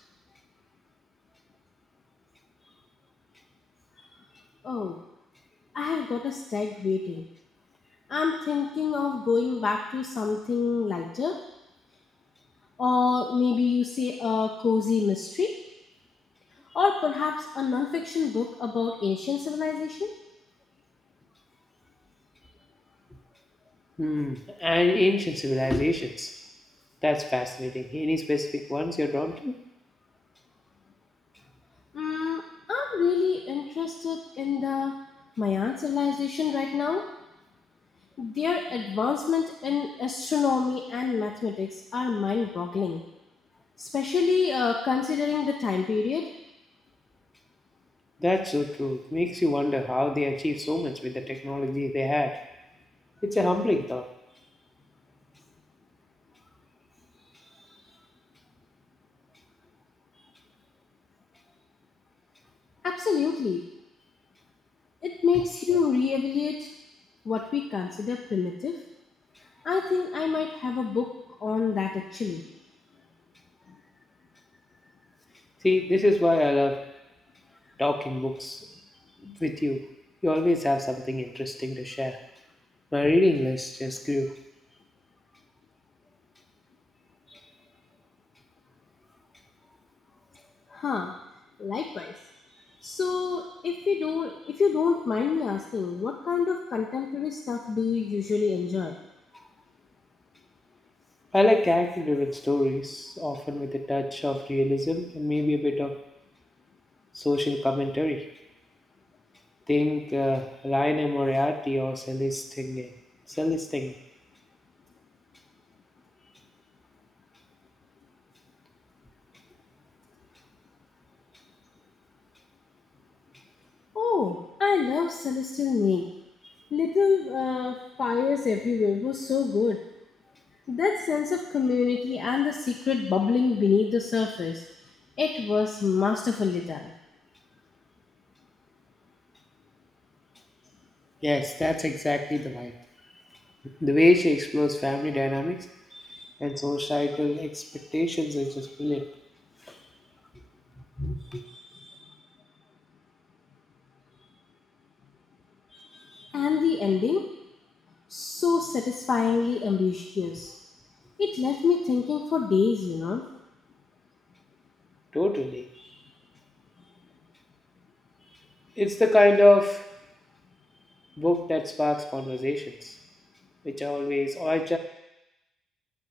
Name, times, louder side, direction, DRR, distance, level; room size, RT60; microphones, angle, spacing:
voice 1, 4.6-5.0 5.7-7.2 8.1-11.4 12.8-15.5 16.7-20.1 31.9-32.4 32.7-35.0 35.4-37.0 38.2-43.0 43.8-46.3 62.8-63.6 65.0-66.7 67.2-68.8 69.6-71.1 71.4-72.5 90.7-91.1 91.6-92.1 92.8-98.9 123.9-126.1 126.7-129.8 130.7-134.6 135.2-136.9 145.9-146.3 151.2-151.9 155.7-157.2 158.1-160.5 161.2-163.2 165.8-165.9, left 5 dB, 50° left, 1 dB, 0.6 m, -27 dB
voice 2, 24.0-26.3 27.0-29.6 48.2-52.4 53.2-54.1 75.6-76.8 77.8-78.7 79.2-79.8 80.2-82.2 82.9-84.3 87.3-87.4 101.3-106.0 107.1-108.3 109.7-112.9 113.3-113.9 141.2-142.7 143.8-145.7 146.4-149.0 149.7-149.8 151.0-151.4 165.1-165.7 168.8-169.8 171.2-172.9 173.6-174.8, left 1 dB, 15° left, 6 dB, 0.8 m, -25 dB
7.0 x 5.3 x 3.1 m, 0.92 s
hypercardioid pair, 50°, 0 cm